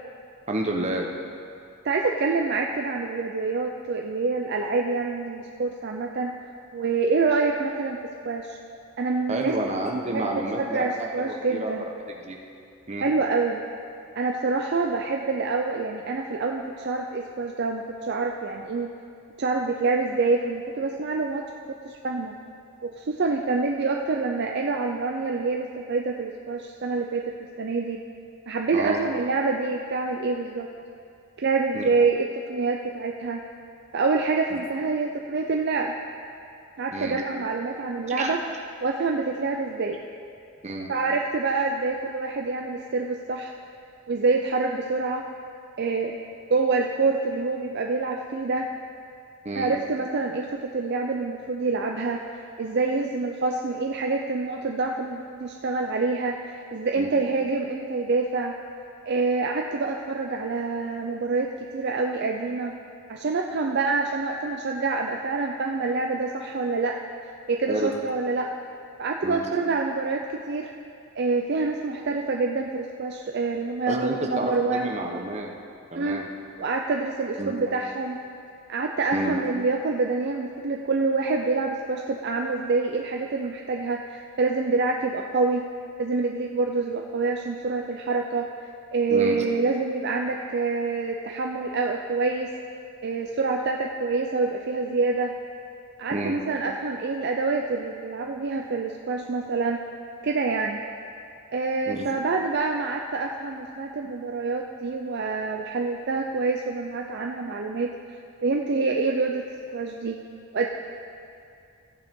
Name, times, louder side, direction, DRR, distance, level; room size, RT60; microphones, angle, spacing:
voice 1, 0.5-1.1 9.3-10.9 11.2-11.7 12.1-12.4 12.9-13.1 28.7-29.0 31.7-31.8 34.5-34.6 36.9-37.2 38.1-38.3 40.6-40.9 49.4-49.7 56.9-57.1 67.7-67.9 69.2-69.5 73.9-75.5 75.9-76.2 77.4-77.5 79.1-79.4 89.1-89.4 96.1-96.4 101.9-102.1, right 1 dB, 30° right, 1 dB, 1.0 m, -29 dB
voice 2, 1.8-6.3 6.7-8.0 8.2-8.6 9.0-9.6 10.1-10.3 10.6-11.8 13.0-13.6 14.2-18.9 19.4-22.4 22.8-28.0 28.5-30.7 31.4-33.4 33.9-35.9 36.8-38.4 38.8-40.0 40.9-43.5 44.1-45.3 45.8-46.2 46.5-48.7 49.5-58.5 59.0-62.8 63.1-67.0 67.5-68.5 69.0-70.7 71.2-74.9 75.9-76.2 76.6-78.2 78.7-85.7 86.0-88.5 88.9-92.5 93.0-95.3 96.0-99.8 100.2-100.8 101.5-107.9 108.4-109.4 109.7-110.2 110.5-110.7, right 3 dB, 50° right, 2 dB, 0.5 m, -26 dB
15.0 x 8.6 x 3.7 m, 2.6 s
head